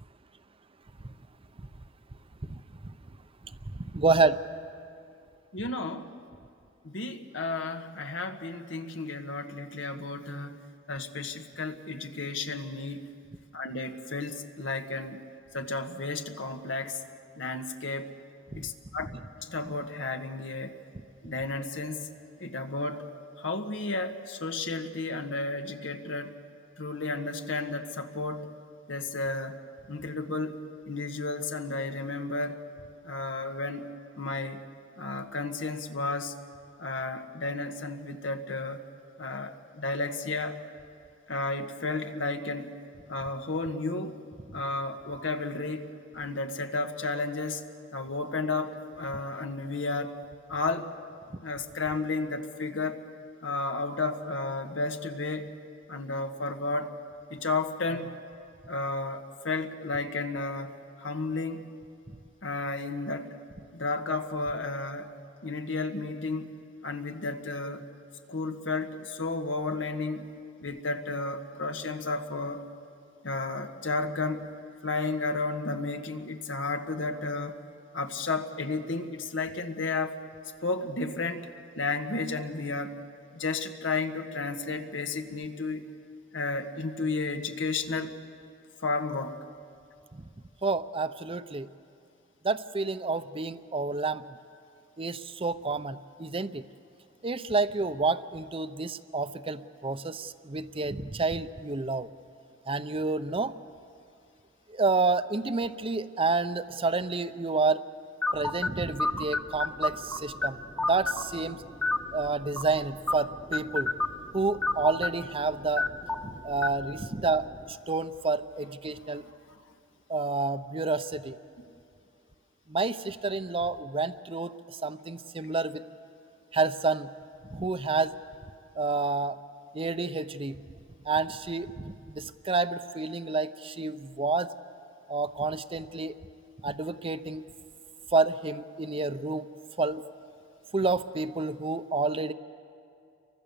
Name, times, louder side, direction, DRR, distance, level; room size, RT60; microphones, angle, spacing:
voice 1, 2.5-2.9 3.7-4.4 18.5-18.7 90.1-90.2 90.6-91.7 92.4-94.2 95.0-96.6 97.2-102.1 102.7-103.5 104.7-107.8 108.3-111.6 112.1-113.9 114.3-115.9 116.2-119.2 120.1-121.3 122.7-124.5 124.8-125.8 126.5-127.1 127.5-128.1 128.8-129.4 129.7-130.6 131.1-134.5 135.1-136.1 136.6-137.4 138.1-139.5 139.8-140.0 140.7-142.3, right 3 dB, 30° right, 12 dB, 0.7 m, -29 dB
voice 2, 5.5-6.1 6.8-10.6 10.9-13.1 13.5-15.2 15.5-17.0 17.3-18.1 18.5-19.1 19.4-20.7 21.2-22.1 22.4-23.1 23.4-26.3 26.8-28.5 28.9-29.6 29.9-30.6 30.9-32.6 33.0-34.6 35.0-36.3 36.8-38.8 39.2-40.6 41.3-42.8 43.1-44.2 44.5-50.1 50.5-50.9 51.4-53.0 53.4-55.6 55.9-56.9 57.3-58.2 58.7-60.7 61.0-61.6 62.4-63.4 63.7-65.1 65.4-66.5 66.8-67.9 68.3-72.6 73.2-77.6 77.9-80.2 80.6-81.5 81.7-83.0 83.3-85.9 86.3-88.2 88.8-89.4 119.1-119.3, left 3 dB, 80° left, 6 dB, 1.5 m, -32 dB
sound 1, 108.2-117.7, left 2 dB, 10° left, 1.1 m, -33 dB
29.5 x 23.5 x 6.9 m, 2.4 s
head